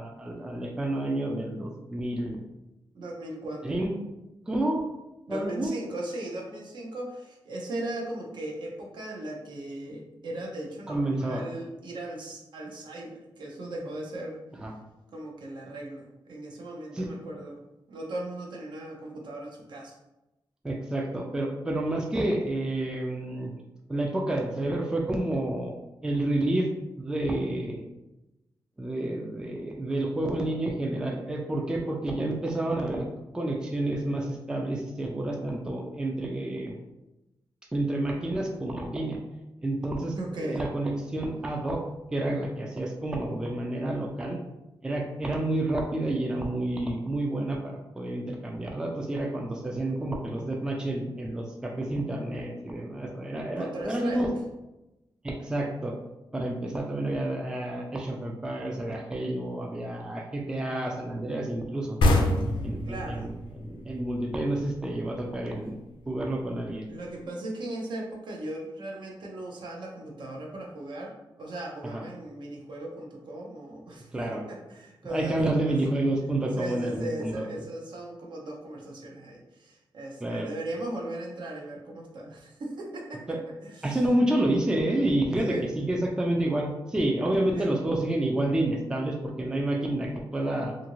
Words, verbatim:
al al lejano año del dos mil dos mil cuatro. cinco, tal vez. dos mil cinco, sí, dos mil cinco. Esa era como que época en la que era de hecho Comenzaba. normal ir al, c- al cyber, que eso dejó de ser Ajá. como que la regla. En ese momento me Sí, acuerdo, no todo el mundo tenía una computadora en su casa. exacto, pero, pero más que em, la época del cyber fue como el release de, de, de- del juego en línea en general. Eh, ¿Por qué? Porque ya empezaban a haber conexiones más estables y seguras tanto entre, entre máquinas como en línea. Entonces, Ok, eh, la conexión ad hoc, que era la que hacías como de manera local, era, era muy rápida y era muy, muy buena para poder intercambiar datos. Y era cuando se hacían como que los deathmatch en, en los cafés internet y demás, ¿no? Era, era, eran unos. Counter-Strike. Exacto. Para empezar, también había eh, Age of Empires, había Halo, había G T A, San Andreas incluso en, en, Claro. en, en, en multiplayer. No sé si te llegó a tocar el jugarlo con alguien. Lo que pasa es que en esa época yo realmente no usaba la computadora para jugar. O sea, jugaba Ajá. en minijuego punto com o Claro, hay que cosas hablar de así. minijuegos punto com Sí, en sí, sí, algún eso, punto. eso son como dos conversaciones ahí. Este, Claro. deberíamos volver a entrar y ver cómo está. Pe- Hace no mucho lo hice, ¿eh? Y fíjate que ¿Sí? sigue exactamente igual. Sí, obviamente los juegos siguen igual de inestables porque no hay máquina que pueda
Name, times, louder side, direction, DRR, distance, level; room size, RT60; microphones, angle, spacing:
voice 1, 0.0-2.4 3.6-3.9 4.5-4.9 5.3-5.8 10.9-11.4 14.5-14.7 16.9-17.1 20.6-23.5 23.9-25.7 26.0-26.7 27.0-27.8 28.8-33.1 33.3-36.8 37.7-39.2 39.6-41.8 42.1-44.4 44.8-54.3 55.2-55.9 56.3-62.0 62.6-65.8 66.1-66.9 71.8-72.0 74.1-74.5 75.1-77.5 80.2-80.5 83.3-83.4 83.8-90.7, right 1 dB, 10° right, 0 dB, 0.3 m, -29 dB
voice 2, 2.9-3.8 5.3-14.4 15.1-17.6 17.9-19.9 40.1-40.6 53.6-54.2 62.9-63.3 66.9-75.4 75.7-75.8 76.6-83.4 83.6-84.0 85.4-85.7 87.5-87.7, right 1 dB, 65° right, -1 dB, 0.6 m, -38 dB
sound 1, 62.0-65.4, left 1 dB, 80° left, 0.5 m, -26 dB
2.6 x 2.5 x 2.9 m, 0.96 s
wide cardioid pair, 150°, 8 cm